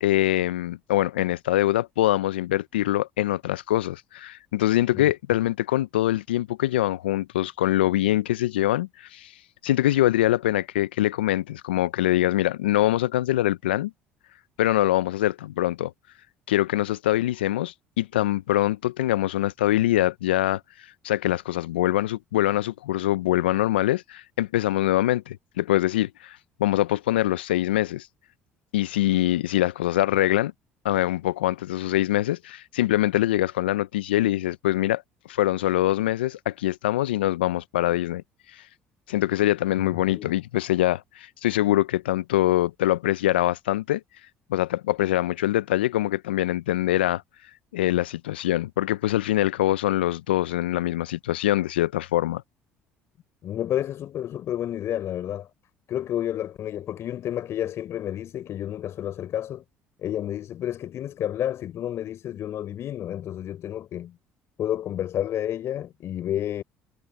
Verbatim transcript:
em, o bueno, en esta deuda podamos invertirlo en otras cosas. Entonces siento que realmente con todo el tiempo que llevan juntos, con lo bien que se llevan, siento que sí valdría la pena que, que le comentes, como que le digas, mira, no vamos a cancelar el plan, pero no lo vamos a hacer tan pronto. Quiero que nos estabilicemos y tan pronto tengamos una estabilidad ya, o sea, que las cosas vuelvan, a su- vuelvan a su curso, vuelvan normales, empezamos nuevamente. Le puedes decir, vamos a posponer los seis meses y si, si las cosas se arreglan, a ver, un poco antes de esos seis meses, simplemente le llegas con la noticia y le dices, pues mira, fueron solo dos meses, aquí estamos y nos vamos para Disney. Siento que sería también muy bonito y pues ella, estoy seguro que tanto te lo apreciará bastante, o sea, te apreciará mucho el detalle, como que también entenderá eh, la situación, porque pues al fin y al cabo son los dos en la misma situación de cierta forma. Me parece súper, súper buena idea, la verdad. Creo que voy a hablar con ella, porque hay un tema que ella siempre me dice y que yo nunca suelo hacer caso. Ella me dice, pero es que tienes que hablar, si tú no me dices, yo no adivino. Entonces yo tengo que, puedo conversarle a ella y ver.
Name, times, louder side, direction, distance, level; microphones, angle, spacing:
voice 1, 0.0-9.3 9.6-13.9 14.6-15.9 16.5-28.1 28.7-30.5 30.8-35.0 35.3-38.2 38.5-38.6 39.1-44.0 44.5-47.2 47.7-52.4, left 14 dB, 90° left, 0.5 m, -24 dB
voice 2, 4.9-5.5 39.8-40.3 53.4-55.5 55.9-59.6 60.0-64.1 64.6-66.6, left 11 dB, 55° left, 4.6 m, -30 dB
hypercardioid pair, 65°, 5 cm